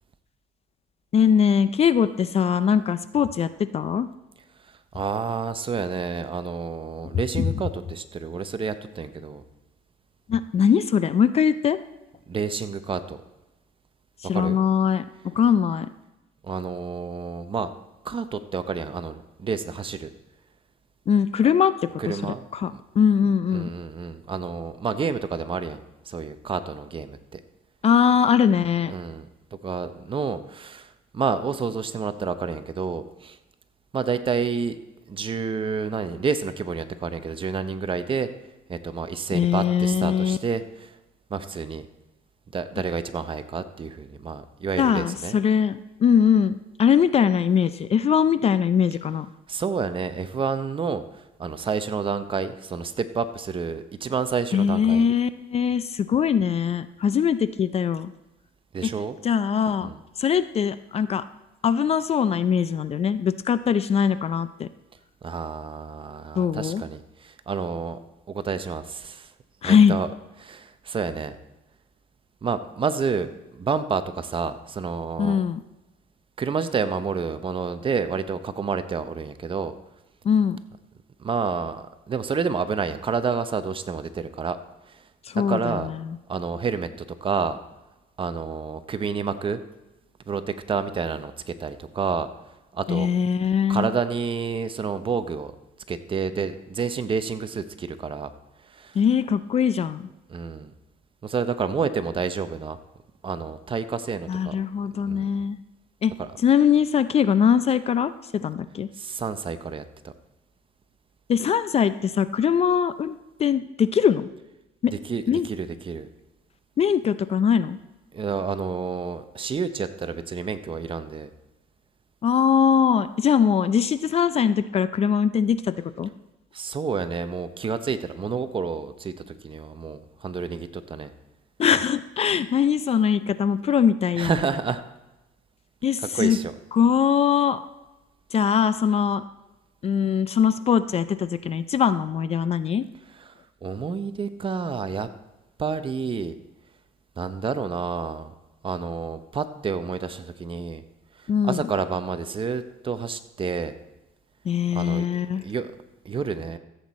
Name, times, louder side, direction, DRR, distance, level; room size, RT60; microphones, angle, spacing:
voice 1, 1.1-4.1 7.4-7.5 10.3-11.8 14.2-15.9 21.1-23.7 27.8-28.9 39.3-40.4 44.8-49.3 54.5-58.1 58.8-58.9 59.2-59.9 60.2-61.2 61.6-64.7 66.4-66.8 69.6-70.0 75.2-75.6 80.2-80.6 85.2-86.2 92.9-93.9 98.9-100.1 104.3-105.6 106.0-106.1 106.4-108.9 111.3-114.3 114.8-114.9 115.3-115.5 116.8-117.8 122.2-126.1 131.6-134.3 135.8-136.4 136.7-137.6 138.3-139.2 139.8-142.9 151.3-151.7 154.4-155.4, left 7 dB, 35° left, 14 dB, 0.4 m, -21 dB
voice 2, 4.6-9.4 12.3-13.2 14.3-14.6 16.4-17.7 18.0-20.1 22.0-22.4 22.7-22.8 23.5-27.4 28.9-29.3 29.6-33.4 33.9-34.8 35.1-38.3 38.7-41.0 41.3-41.9 42.5-45.4 49.5-55.1 58.7-59.2 59.8-60.0 65.2-68.0 68.3-69.3 69.6-70.1 70.4-71.4 72.4-75.4 76.4-79.7 81.2-84.6 84.9-85.1 85.5-85.9 86.3-86.9 87.2-87.6 88.2-89.6 90.3-92.3 92.7-93.1 93.7-95.5 95.9-98.3 98.6-99.0 100.3-100.7 101.2-102.8 103.2-104.6 105.0-105.3 106.2-106.3 108.9-110.1 114.9-116.1 118.1-121.3 126.5-131.1 134.2-134.8 136.1-136.5 143.2-143.3 143.6-145.1 145.6-146.4 147.2-148.3 148.6-150.8 151.1-153.7 154.7-155.1 155.4-155.7 156.0-156.6, right 5 dB, 30° right, 12 dB, 0.7 m, -29 dB
14.5 x 8.1 x 4.2 m, 1.0 s
cardioid pair, 110°, 17 cm